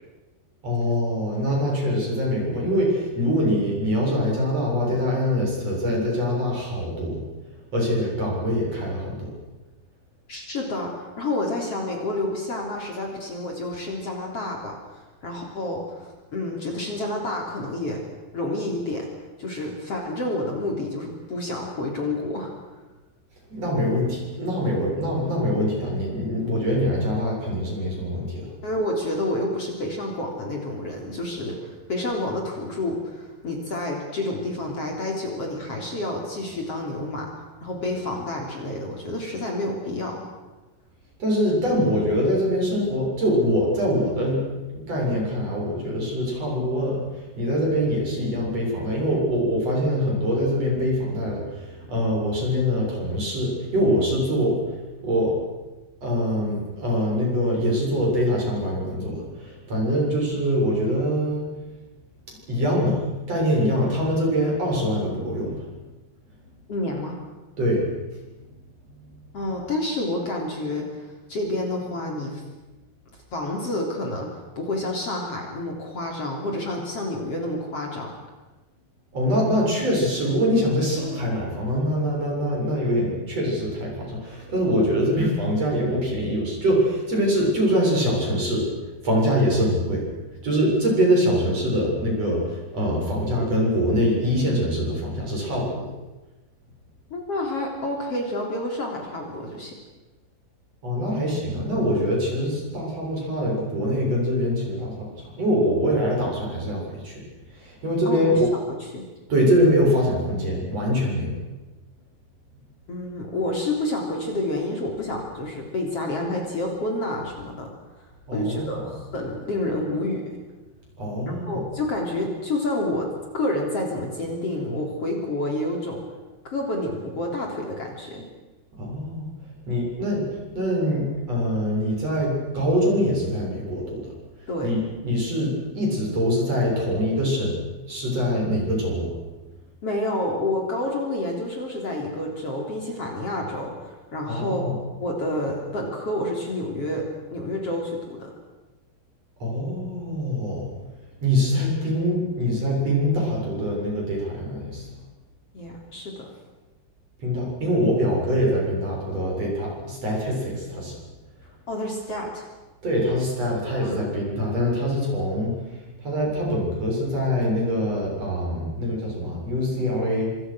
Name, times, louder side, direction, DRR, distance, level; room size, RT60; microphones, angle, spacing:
voice 1, 0.6-7.2 7.7-9.3 23.5-28.5 37.6-37.7 41.2-44.4 44.7-54.6 55.0-55.4 56.0-61.5 62.5-63.0 63.3-65.7 67.6-67.8 68.1-68.2 79.1-88.7 89.0-90.0 90.4-95.9 100.8-107.2 107.5-108.5 109.3-111.3 118.3-118.8 121.0-121.6 128.8-129.3 129.7-130.3 130.5-134.1 134.6-137.6 137.9-139.1 144.3-144.8 149.4-150.7 151.2-154.9 157.2-161.0 162.8-165.6 166.0-170.3, equal, 40° right, -2 dB, 8.6 m, -24 dB
voice 2, 10.3-18.0 18.3-19.1 19.4-22.5 28.6-37.3 37.6-40.2 66.7-67.2 69.3-72.4 73.3-78.1 97.1-99.8 108.0-108.3 108.8-109.1 112.9-117.7 118.3-120.4 121.3-126.0 126.5-128.2 134.5-134.7 139.8-144.6 145.0-147.1 147.3-148.3 155.5-156.3 161.7-162.5 163.8-164.0, left 1 dB, 40° left, 1 dB, 4.4 m, -29 dB
27.5 x 26.5 x 6.4 m, 1.1 s
omnidirectional pair, 4.4 m